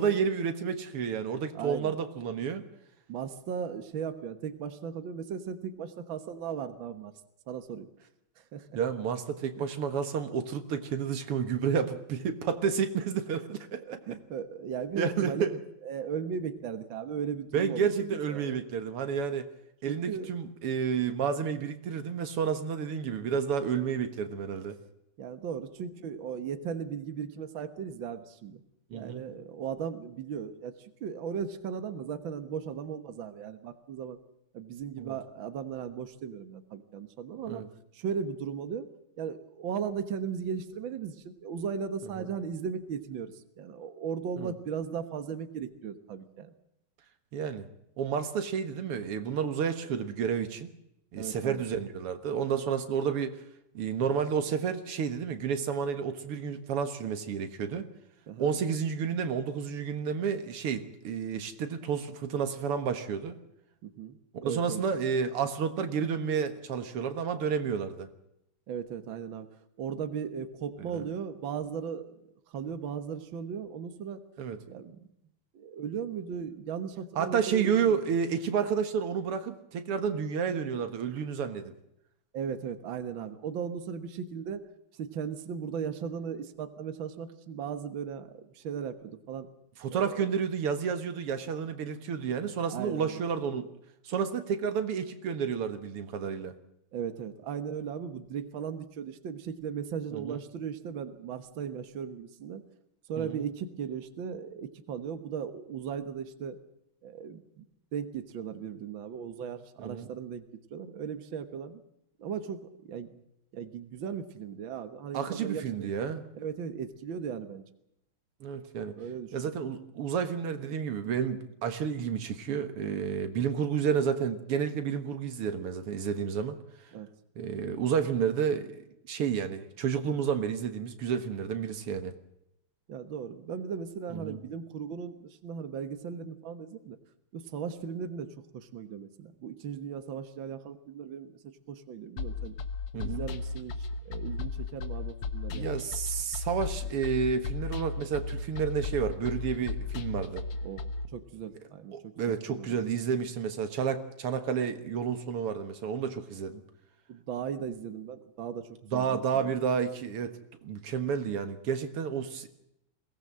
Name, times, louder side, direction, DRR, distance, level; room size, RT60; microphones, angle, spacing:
voice 1, 0.0-2.6 8.8-14.0 15.0-15.6 17.5-19.5 19.8-24.8 28.9-29.2 35.0-35.2 37.4-37.7 42.2-42.3 44.4-44.5 47.3-47.7 48.0-50.7 51.1-53.4 53.7-57.9 58.4-63.4 64.3-68.1 70.8-71.0 74.4-74.6 77.2-81.7 89.8-93.7 94.0-96.5 100.1-100.4 103.2-103.4 109.8-110.1 115.1-116.2 118.4-119.0 119.3-126.6 127.4-128.7 129.1-132.1 134.1-134.4 142.9-143.2 145.5-150.4 151.9-156.6 158.9-160.4 160.6-162.5, right 7 dB, 90° right, 9 dB, 2.5 m, -30 dB
voice 2, 1.5-2.0 3.1-7.1 7.5-7.9 8.4-8.8 9.6-9.8 13.8-15.5 15.8-18.6 19.9-20.3 25.2-28.6 28.9-34.2 34.5-37.6 37.9-38.9 39.2-46.5 51.2-51.7 58.3-58.6 63.8-64.8 68.7-69.5 69.8-72.1 72.5-74.2 74.7-75.0 75.5-78.0 82.3-84.6 84.9-89.5 89.9-90.3 92.7-93.2 96.9-102.6 103.1-106.6 107.0-107.6 107.9-110.4 110.7-111.8 112.2-113.2 113.5-115.9 116.4-117.7 119.0-119.5 126.9-127.1 132.9-137.0 137.3-142.5 143.0-145.7 150.6-152.1 152.5-152.8 157.1-159.5, right 7 dB, 65° right, 10 dB, 2.0 m, -37 dB
sound 1, 142.2-151.1, left 4 dB, 80° left, 2.2 m, -35 dB
22.0 x 17.5 x 7.6 m, 0.82 s
omnidirectional pair, 2.4 m